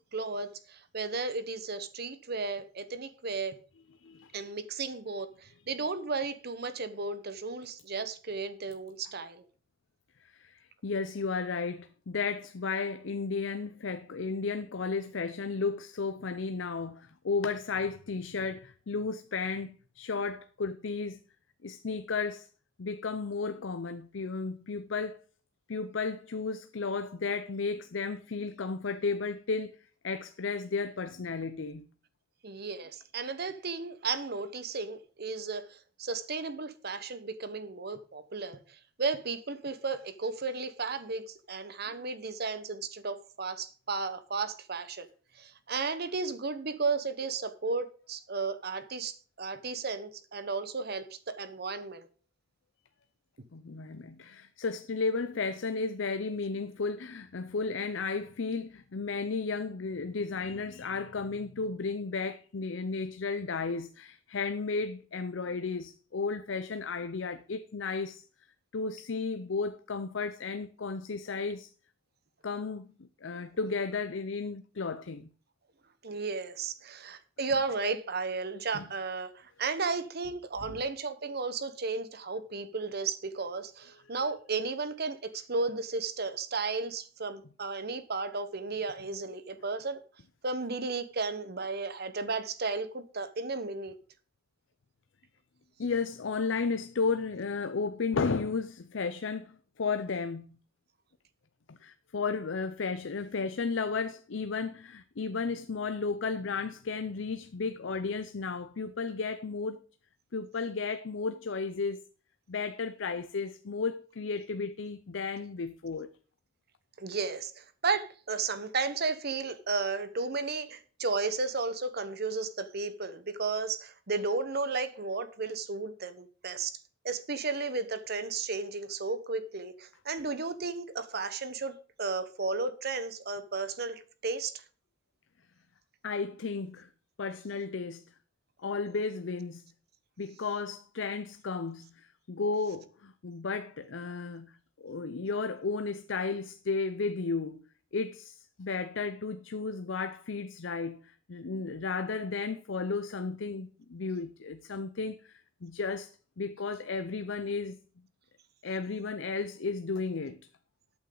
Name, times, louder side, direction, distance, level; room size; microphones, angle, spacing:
voice 1, 0.1-3.6 4.3-9.4 32.4-45.1 45.4-52.1 76.0-90.0 90.4-93.9 117.0-126.8 127.0-134.6, right 4 dB, 55° right, 1.1 m, -34 dB
voice 2, 4.0-4.4 10.3-21.2 21.6-22.5 22.8-25.2 25.7-29.8 30.0-31.8 53.5-68.2 68.7-71.7 72.4-75.3 78.7-78.8 80.6-80.8 95.8-100.4 101.7-109.8 110.3-112.0 112.5-116.1 136.0-136.9 137.2-138.0 138.6-139.6 140.2-144.5 144.8-147.6 147.9-156.1 156.4-157.8 158.6-160.4, left 4 dB, 75° left, 0.6 m, -33 dB
13.5 x 8.7 x 3.9 m
head